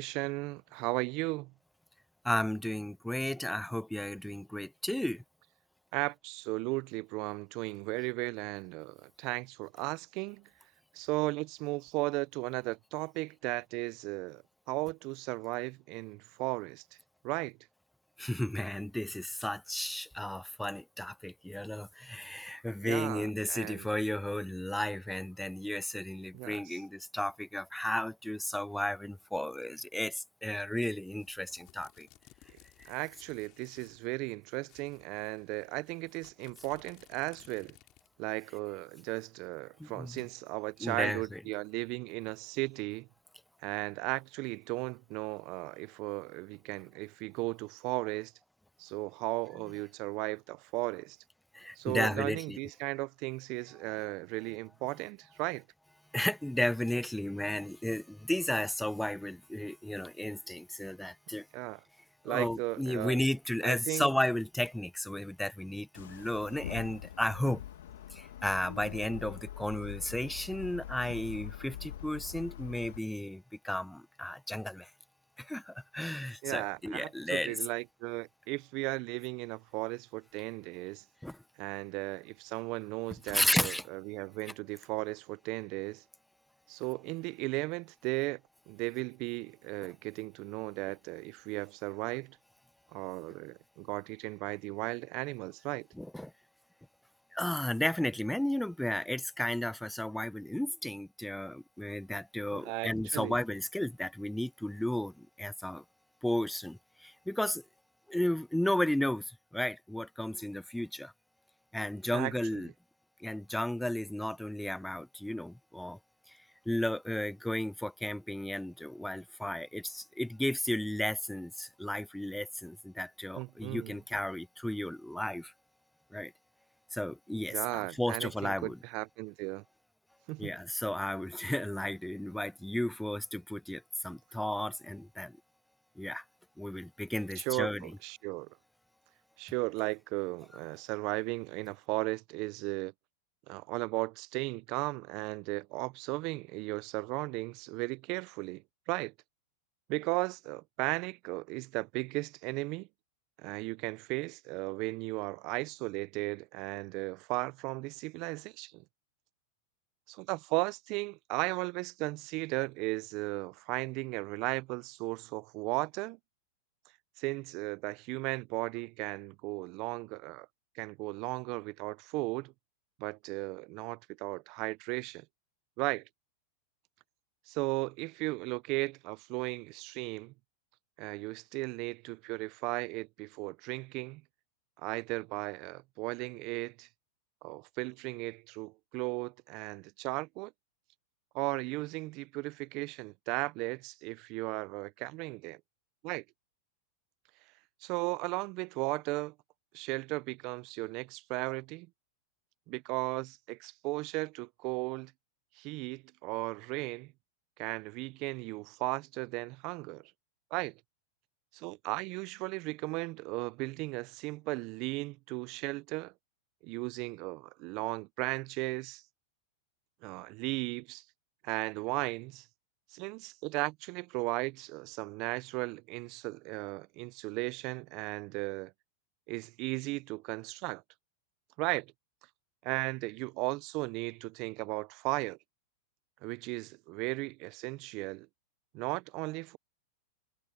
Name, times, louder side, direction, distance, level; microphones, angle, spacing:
voice 1, 0.0-1.5 5.9-10.4 10.9-14.4 14.7-16.8 17.2-17.6 22.8-23.9 26.3-26.8 32.9-37.7 38.2-43.1 43.6-48.3 48.8-51.2 51.8-55.6 61.5-61.8 62.2-63.2 63.6-64.1 76.4-81.0 81.6-86.0 86.7-88.4 88.7-92.4 92.9-95.9 102.5-103.4 112.1-112.6 123.3-124.0 127.5-129.6 130.3-130.5 137.4-138.5 139.4-142.9 143.5-149.1 149.9-152.9 153.4-158.8 160.1-166.2 167.2-170.5 170.8-172.5 173.0-175.2 175.8-176.0 177.5-180.3 181.0-184.2 184.8-186.9 187.4-190.5 191.3-195.6 196.0-196.2 197.8-199.3 199.7-201.9 202.7-205.1 205.6-207.1 207.6-210.0 210.5-210.7 211.5-216.1 216.6-219.0 220.0-221.0 221.4-222.4 222.9-228.7 229.3-230.8 231.6-231.9 232.6-235.4 236.2-238.3 238.7-239.6, right 24 dB, 45° right, 0.4 m, -36 dB
voice 2, 2.2-5.2 18.2-32.1 39.8-40.3 40.8-41.4 51.5-52.6 56.1-61.5 62.3-67.6 68.1-74.9 75.4-77.6 81.2-81.4 83.3-83.8 96.0-96.3 97.3-105.8 106.2-107.6 108.1-111.1 111.7-112.7 113.2-116.0 116.3-116.4 116.7-125.5 126.1-126.3 126.9-128.8 130.4-135.4 136.0-136.2 136.6-138.0, left 1 dB, ahead, 0.6 m, -34 dB
sound 1, 31.0-34.1 34.3-34.4 34.7-38.2, left 20 dB, 45° left, 4.4 m, -60 dB
sound 2, 65.9-73.0, left 11 dB, 85° left, 1.5 m, -44 dB
supercardioid pair, 135°, 0 cm